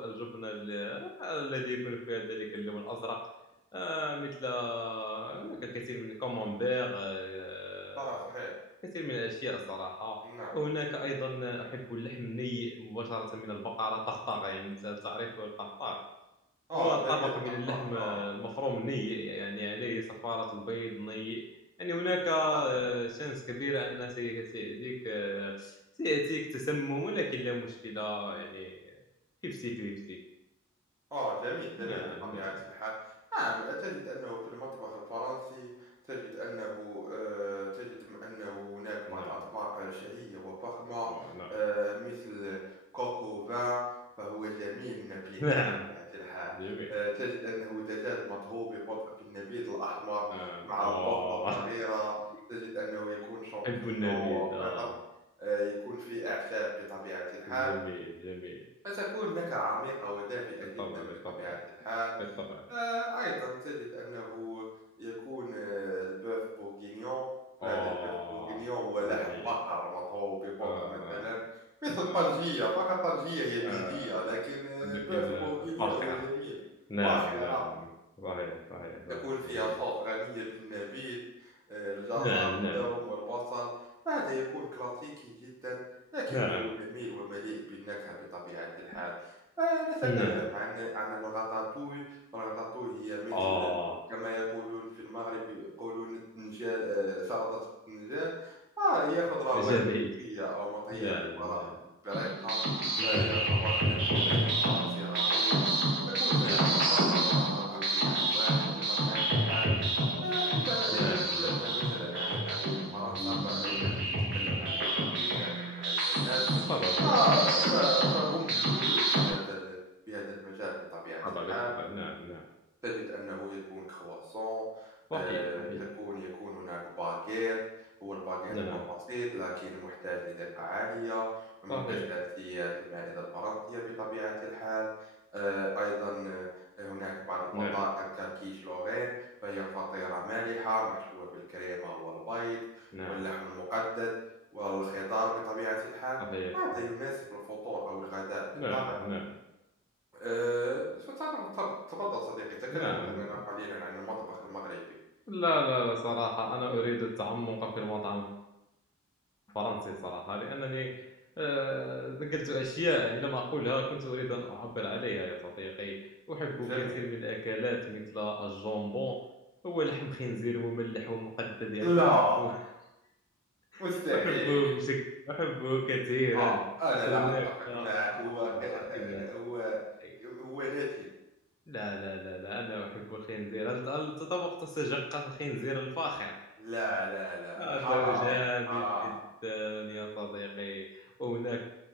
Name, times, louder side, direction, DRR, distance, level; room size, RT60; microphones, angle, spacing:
voice 1, 0.0-3.2 3.7-8.3 8.9-10.2 10.5-16.0 16.7-21.4 21.8-28.8 29.4-30.2 31.8-32.5 39.1-39.4 41.1-41.5 45.4-45.9 46.5-46.9 50.2-51.5 53.6-54.9 57.5-58.6 60.8-61.5 62.2-62.6 67.6-68.6 69.1-69.5 70.6-71.3 72.0-72.2 73.6-74.1 74.8-75.5 75.8-76.2 76.9-77.9 78.2-79.8 82.2-82.9 86.3-86.7 90.0-90.5 93.3-94.0 99.5-100.1 100.9-101.8 103.0-103.5 106.4-106.8 110.9-111.6 116.7-117.1 121.2-122.5 125.1-125.9 128.5-128.9 131.7-132.1 137.5-137.9 142.9-143.2 146.2-146.9 148.5-149.2 152.7-153.5 155.3-158.3 159.5-161.1 161.4-169.2 169.6-171.9 172.4-172.5 173.7-173.8 174.1-176.6 177.0-179.2 180.0-180.1 181.7-186.3 187.6-189.2 189.4-191.6, left 1 dB, 20° left, 1 dB, 0.3 m, -35 dB
voice 2, 8.0-8.5 10.2-10.5 16.7-17.3 17.7-18.2 22.5-22.8 31.1-32.9 33.3-35.7 36.1-45.4 45.7-45.8 46.1-46.5 46.9-50.2 50.7-52.1 52.5-54.9 55.4-57.7 58.8-61.1 61.4-62.1 62.7-64.6 65.0-67.3 67.6-71.4 71.8-76.6 77.0-77.6 79.2-81.2 81.4-83.7 84.0-85.8 86.1-92.0 92.3-93.7 94.1-97.6 97.9-99.7 100.2-101.7 102.0-102.6 103.0-105.5 106.2-116.4 117.0-119.8 120.1-121.7 122.8-125.7 126.0-136.5 136.8-139.1 139.4-144.1 144.5-146.2 146.5-149.0 150.2-154.8 166.5-167.0 171.8-172.5 173.8-174.7 176.3-177.3 177.7-179.8 180.2-181.1 186.6-188.3 188.7-189.2, equal, 15° right, -5 dB, 0.6 m, -35 dB
sound 1, 102.1-119.3, right 1 dB, 60° right, 0.6 m, -29 dB
2.4 x 2.2 x 3.1 m, 0.90 s
head